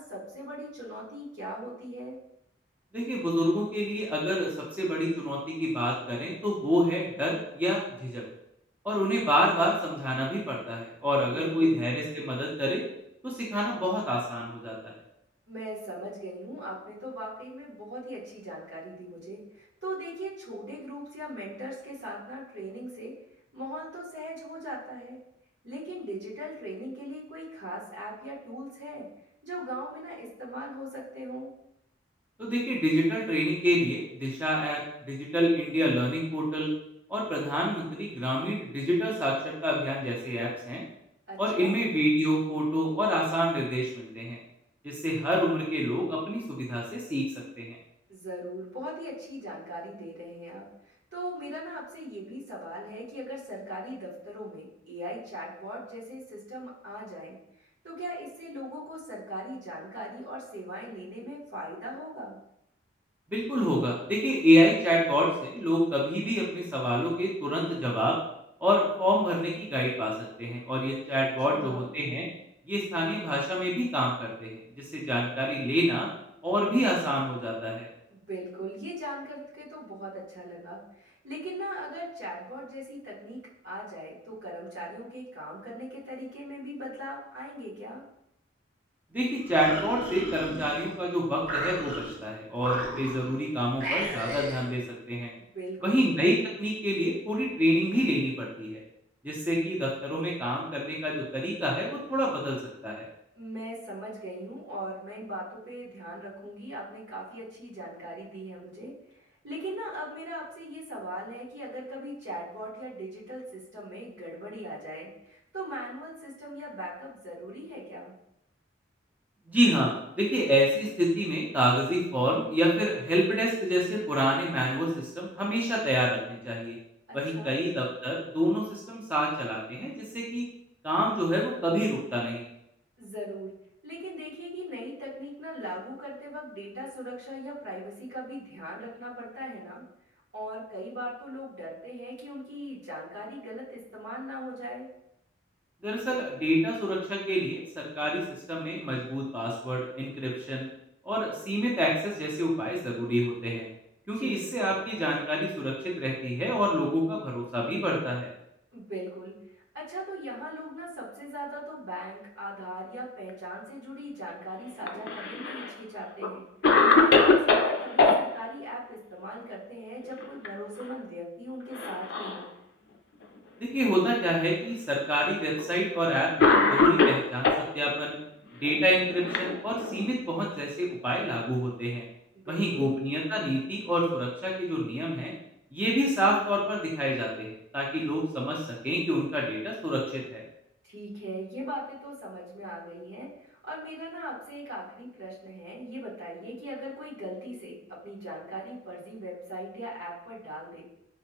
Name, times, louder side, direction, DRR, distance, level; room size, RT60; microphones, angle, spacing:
voice 1, 0.0-2.2 11.3-11.8 15.5-23.1 23.5-25.2 25.6-29.0 29.4-31.5 41.3-41.8 48.1-57.4 57.8-62.4 71.4-71.9 78.1-88.0 95.4-96.1 103.4-108.9 109.4-118.1 127.1-127.6 133.0-133.5 133.8-139.8 140.3-144.9 154.1-154.5 158.7-159.3 159.7-172.5 182.3-182.9 190.8-200.8, equal, 75° right, -6 dB, 1.2 m, -39 dB
voice 2, 2.9-4.5 4.8-8.2 8.8-12.8 13.2-14.9 32.4-34.8 35.1-36.7 37.1-40.8 41.4-44.4 44.8-47.2 47.6-47.8 63.3-68.2 68.6-72.3 72.7-76.1 76.4-77.9 89.1-94.8 95.1-95.3 95.8-98.8 99.2-102.6 102.8-103.0 119.5-126.8 127.1-130.4 130.8-132.5 145.8-148.2 148.5-150.7 151.1-153.7 154.1-158.3 173.6-178.2 178.6-182.0 182.5-185.3 185.7-187.5 187.7-190.4, equal, 10° right, -4 dB, 0.5 m, -28 dB
sound 1, 89.4-91.0 91.4-92.2 92.6-93.4 93.8-94.7, right 1 dB, 50° right, 0.9 m, -34 dB
Cough, 164.8-165.7 166.2-166.3 166.6-168.2 170.0-170.5 170.8-170.9 171.7-172.4 173.2-173.3 174.4-174.5 175.6-175.8 176.4-177.7 178.6-180.1, left 4 dB, 65° left, 0.4 m, -22 dB
4.3 x 2.1 x 2.8 m, 0.78 s
head